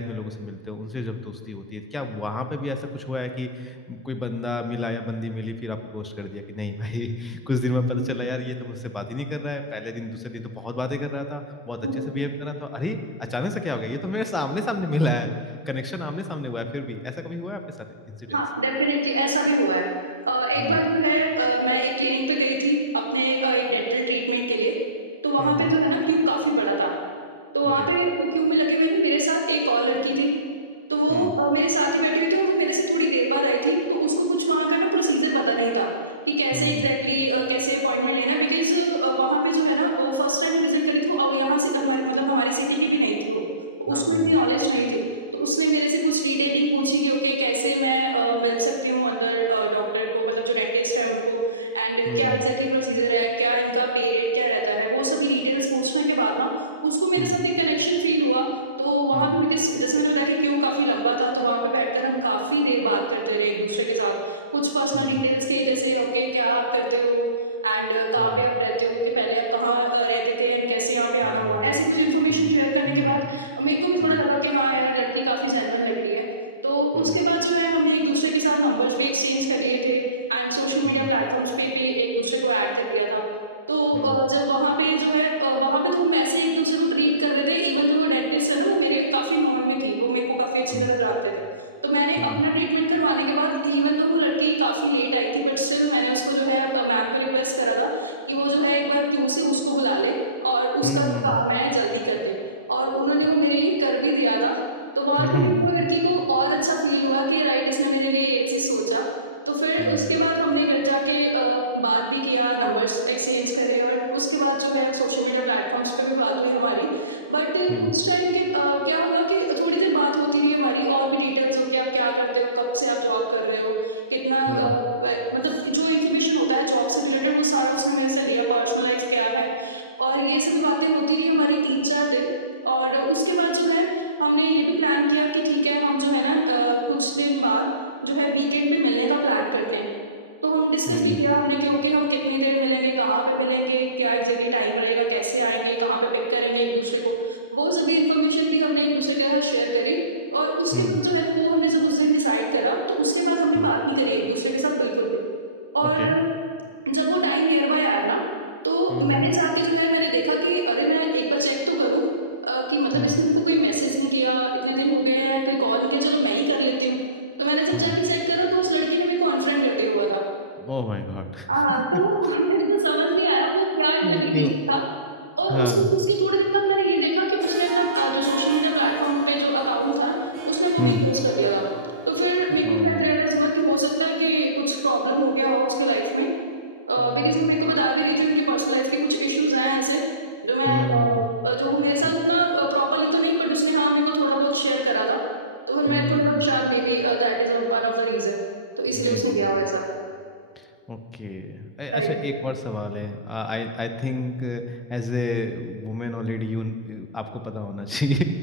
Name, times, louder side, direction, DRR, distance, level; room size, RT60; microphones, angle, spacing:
voice 1, 0.0-17.6 18.1-18.4 20.6-20.8 25.4-25.7 27.6-27.9 31.1-31.3 36.5-36.9 43.9-44.4 52.1-52.4 57.2-57.4 59.1-59.4 64.9-65.2 68.2-68.5 71.2-71.8 72.3-72.6 72.8-73.2 74.0-74.2 76.9-77.2 80.8-81.1 83.9-84.2 90.7-90.9 92.2-92.4 100.8-101.4 105.2-105.7 109.8-110.2 117.7-117.9 124.5-124.7 140.9-141.2 150.7-151.0 153.5-153.7 155.8-156.2 158.9-159.3 162.9-163.1 167.7-167.9 170.6-171.8 174.0-174.5 175.5-175.9 180.8-181.0 182.6-183.1 187.0-187.5 190.7-191.2 192.0-192.1 195.9-196.4 198.9-199.6 200.6-208.2, left 2 dB, 10° left, 7 dB, 1.0 m, -30 dB
voice 2, 18.3-19.8 20.3-24.7 25.2-26.9 27.5-30.3 30.9-35.9 36.3-43.4 43.8-45.0 45.3-56.5 56.8-58.5 58.8-67.3 67.6-76.2 76.6-80.0 80.3-83.2 83.7-91.3 91.8-100.1 100.4-102.3 102.7-104.6 104.9-109.0 109.5-132.3 132.6-137.7 138.0-139.9 140.4-146.0 146.3-150.0 150.3-155.2 155.7-156.2 156.9-158.2 158.6-162.0 162.4-167.0 167.4-170.2 171.5-174.8 175.4-180.1 180.4-181.6 182.1-186.3 186.9-190.0 190.4-195.2 195.7-198.3 198.8-199.8 201.9-202.1, right 2 dB, 80° right, 4 dB, 1.4 m, -22 dB
Harp, 177.4-182.9, right 6 dB, 40° right, 1.2 m, -35 dB
13.0 x 8.0 x 6.2 m, 2.2 s
figure-of-eight pair, 90°, 0 cm